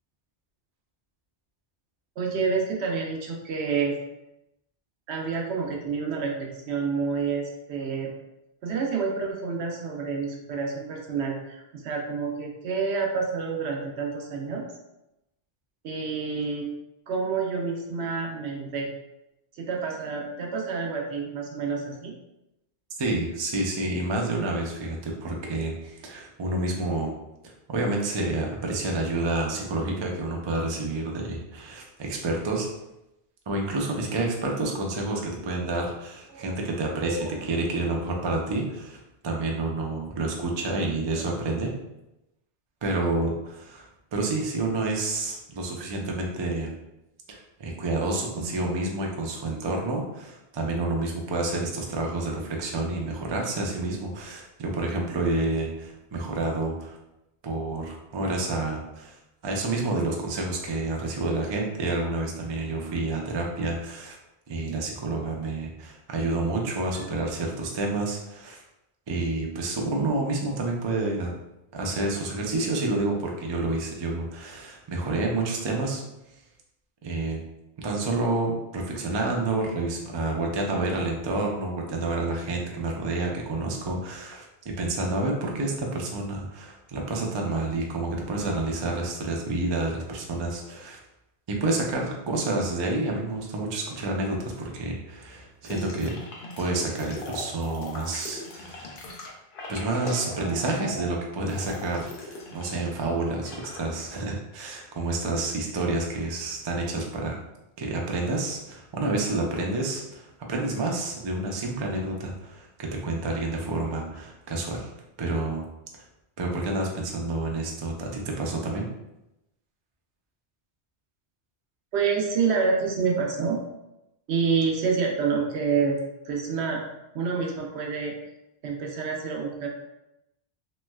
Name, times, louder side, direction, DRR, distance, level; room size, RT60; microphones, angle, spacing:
voice 1, 2.2-4.0 5.1-8.2 8.6-14.6 15.8-16.6 17.1-18.9 19.6-22.1 36.3-36.5 37.0-37.3 48.4-48.5 66.9-67.1 121.9-123.6 124.3-125.9 126.3-126.8 127.1-128.1 128.6-129.7, right 5 dB, 80° right, 0 dB, 0.9 m, -28 dB
voice 2, 23.0-27.1 27.4-32.7 33.5-41.7 42.8-46.7 47.3-57.0 57.4-64.2 64.5-68.6 69.1-71.3 71.7-76.0 77.0-77.4 77.8-91.0 91.5-96.2 96.6-99.0 99.7-107.4 107.8-114.9 115.2-115.6 116.4-118.9, right 2 dB, 45° right, 0 dB, 0.3 m, -29 dB
sound 1, 95.7-102.9 103.2-103.8, left 2 dB, 60° left, 0.7 m, -39 dB
3.1 x 3.0 x 2.2 m, 0.91 s
omnidirectional pair, 1.1 m